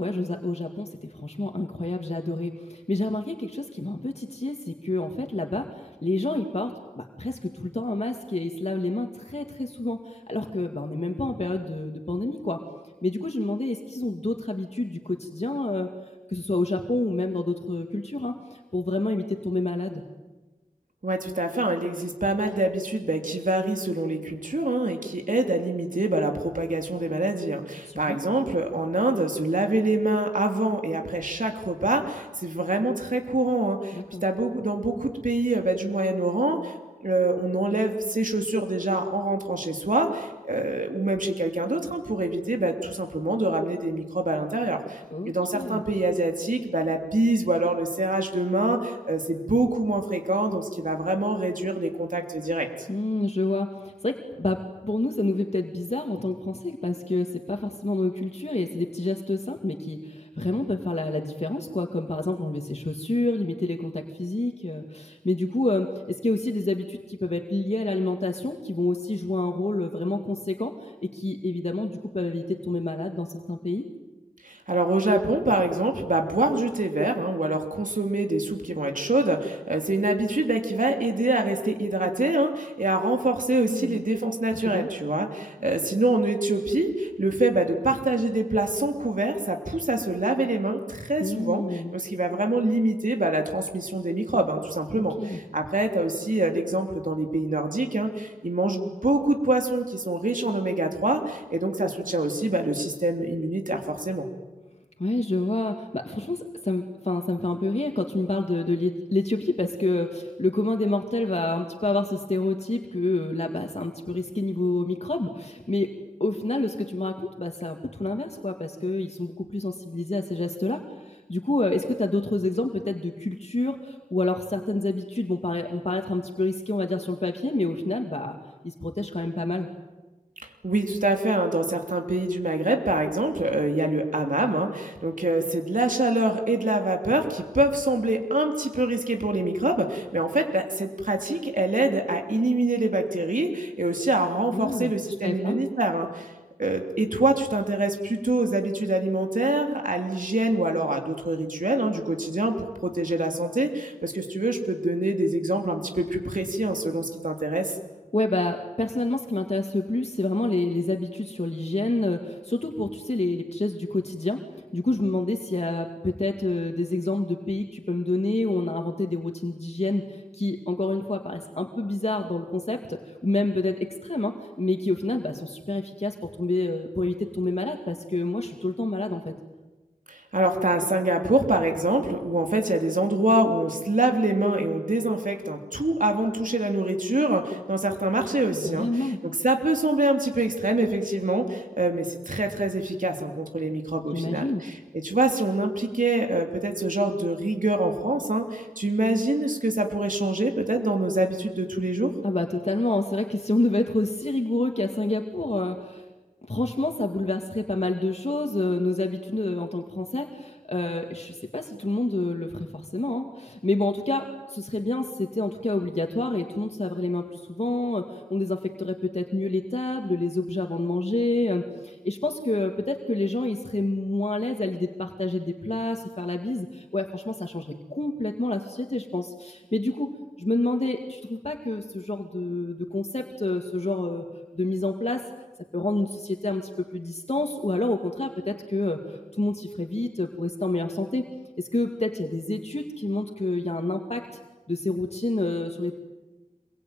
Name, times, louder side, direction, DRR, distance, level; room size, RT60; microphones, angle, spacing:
voice 1, 0.0-12.6 13.0-15.9 16.3-20.0 27.9-28.2 33.9-34.2 45.1-45.8 52.9-73.8 83.7-84.0 84.5-84.9 91.2-92.0 95.2-95.4 105.0-115.9 116.2-128.4 128.6-129.7 144.5-144.9 145.2-145.6 158.1-164.4 164.7-179.3 188.5-189.2 194.1-194.6 202.2-206.0 206.5-230.1 230.4-234.3 234.5-235.2 235.7-241.2 241.6-244.3 244.7-245.9, left 2 dB, 50° left, 4 dB, 2.2 m, -28 dB
voice 2, 21.0-36.7 37.0-45.0 45.2-52.7 74.4-104.3 130.6-146.3 146.6-152.5 152.8-157.7 180.1-188.9 189.4-194.7 195.0-202.1, right 2 dB, 70° right, 4 dB, 3.4 m, -25 dB
27.0 x 23.0 x 9.3 m, 1.1 s
wide cardioid pair, 45°, 14 cm